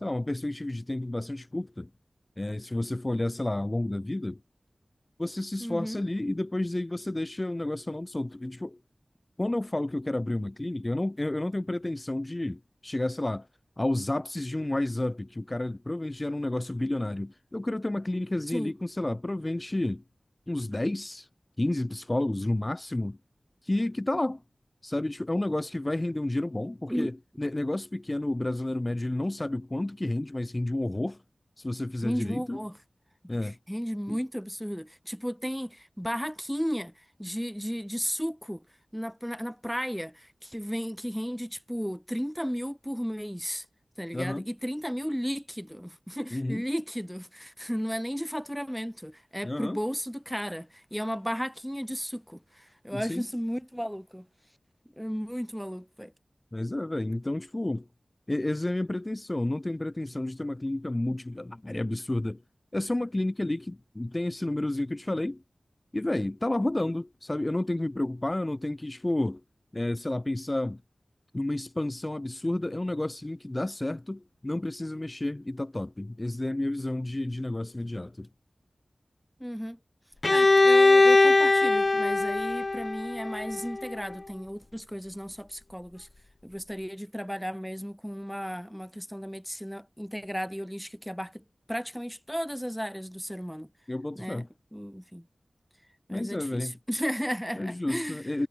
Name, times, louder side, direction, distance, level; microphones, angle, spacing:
voice 1, 0.0-1.9 2.4-4.4 5.2-8.8 9.4-13.5 13.8-20.0 20.5-21.3 21.6-23.2 23.6-24.4 24.8-27.1 27.4-31.2 31.6-32.6 33.3-33.6 34.1-34.2 44.1-44.5 46.3-46.6 49.4-49.8 52.9-53.3 56.5-57.9 58.3-62.4 62.7-65.4 65.9-69.4 69.7-70.8 71.3-78.3 93.9-94.5 96.1-96.8 97.5-98.5, left 1 dB, 30° left, 2.1 m, -31 dB
voice 2, 5.6-6.0 18.5-18.7 26.9-27.1 32.0-32.8 33.4-38.6 38.9-43.6 44.0-54.3 55.0-56.1 79.4-79.8 80.3-86.1 86.4-93.7 94.1-94.5 94.7-95.3 96.1-98.2, equal, ahead, 4.6 m, -34 dB
Bowed string instrument, 80.2-84.1, left 2 dB, 55° left, 0.4 m, -21 dB
cardioid pair, 45°, 0 cm